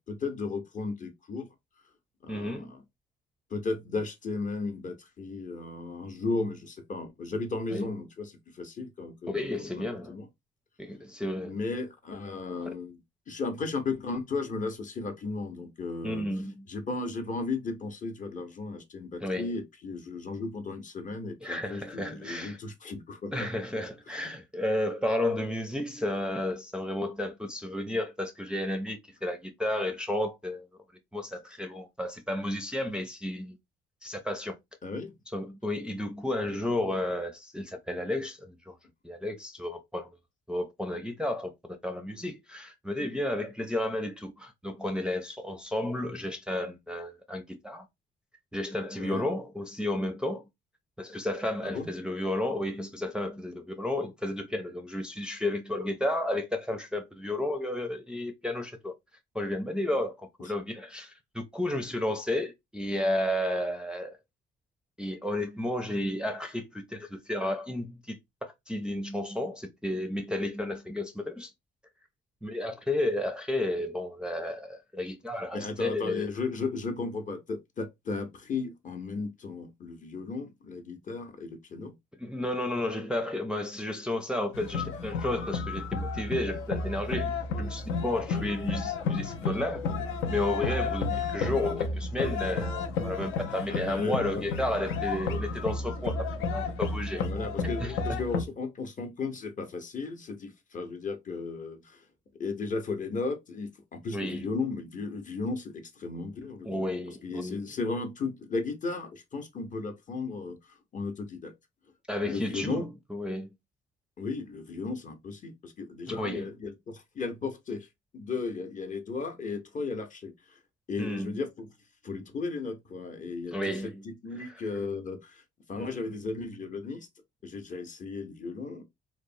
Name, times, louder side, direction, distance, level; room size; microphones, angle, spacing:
voice 1, 0.0-1.5 2.2-2.8 3.5-10.3 11.5-13.0 13.3-16.3 16.7-23.5 24.2-24.3 34.8-35.1 49.0-49.3 51.7-51.9 75.5-81.9 93.7-94.4 97.1-102.1 102.4-111.5 112.2-112.9 114.2-117.9 118.1-120.6 120.9-121.7 122.0-123.6 123.8-125.4 125.7-127.1 127.4-128.8, left 3 dB, 40° left, 0.7 m, -35 dB
voice 2, 2.3-2.7 7.7-7.9 9.3-10.2 10.8-11.6 12.6-12.7 16.0-16.6 19.2-19.5 21.4-22.6 23.3-30.7 31.1-33.6 34.0-34.6 35.3-38.8 39.0-40.1 40.5-47.9 48.5-50.4 51.0-58.9 59.3-64.2 65.0-71.5 72.4-76.3 82.2-89.8 90.3-97.2 97.6-98.2 104.1-104.6 106.7-107.6 112.1-113.5 116.1-116.5 121.0-121.4 123.5-124.0 124.5-124.6 125.8-125.9, left 1 dB, 5° right, 0.5 m, -32 dB
sound 1, 84.5-98.5, left 4 dB, 85° left, 0.5 m, -32 dB
3.0 x 2.0 x 2.5 m
cardioid pair, 90°, 20 cm